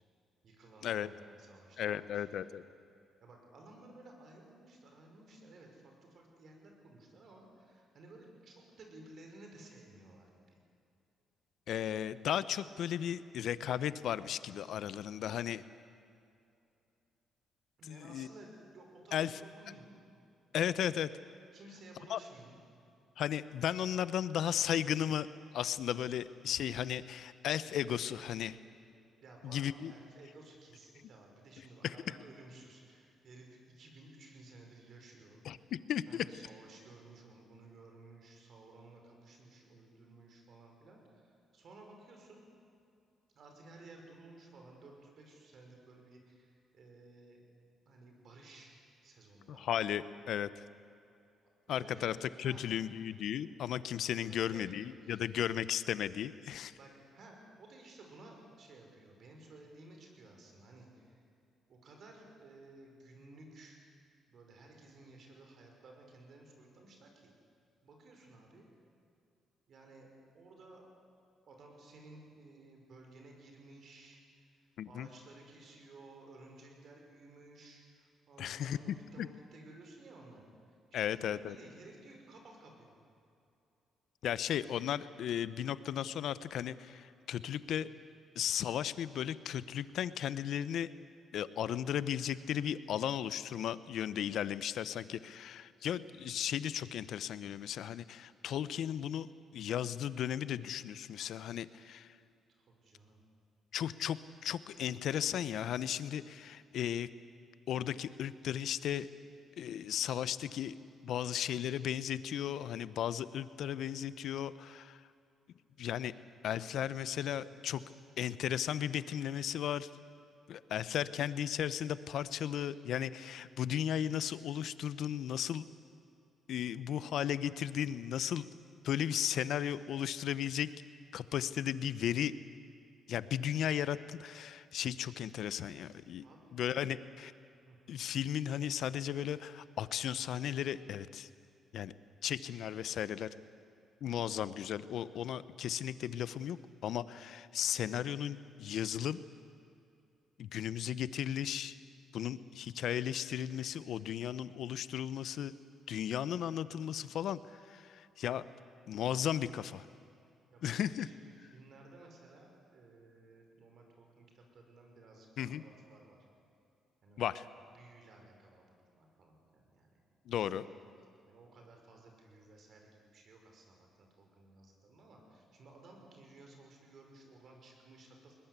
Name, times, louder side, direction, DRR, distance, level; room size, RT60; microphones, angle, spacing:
voice 1, 0.4-2.2 3.2-10.6 17.8-19.9 21.5-22.6 29.2-35.7 36.1-42.4 43.3-47.4 47.9-48.7 49.0-49.6 51.4-52.6 54.0-55.5 56.8-61.2 61.7-63.8 64.3-67.3 67.8-68.7 69.7-70.1 70.3-70.9 71.5-74.2 74.8-80.5 80.9-82.9 102.7-103.2 117.2-117.5 136.2-136.5 137.7-137.8 147.0-147.3 160.5-166.2 167.0-167.2 167.7-170.0 170.3-170.7 171.3-178.3, right 2 dB, 60° right, 2 dB, 5.6 m, -56 dB
voice 2, 1.8-2.6 11.7-15.6 17.9-18.3 19.1-19.3 20.5-21.1 22.1-22.2 23.2-25.3 25.5-28.6 29.4-29.9 31.8-32.2 35.4-36.2 49.5-50.6 51.7-56.7 74.8-75.1 78.4-79.3 80.9-81.5 84.2-87.9 88.4-90.9 91.3-99.3 99.5-102.1 103.7-107.1 107.7-109.1 109.6-110.8 111.0-115.0 115.8-116.1 116.4-117.8 118.2-119.9 120.5-125.6 126.5-128.5 128.8-130.7 131.1-132.3 133.1-136.2 136.5-137.3 137.9-141.3 141.7-141.9 142.2-143.3 144.0-149.2 150.4-151.7 152.1-155.5 155.9-158.4 158.9-159.9 160.6-161.1 165.4-165.6 167.2-167.4 170.3-170.6, left 10 dB, 75° left, 16 dB, 0.7 m, -35 dB
21.0 x 20.5 x 8.2 m, 2.6 s
cardioid pair, 90°, 0 cm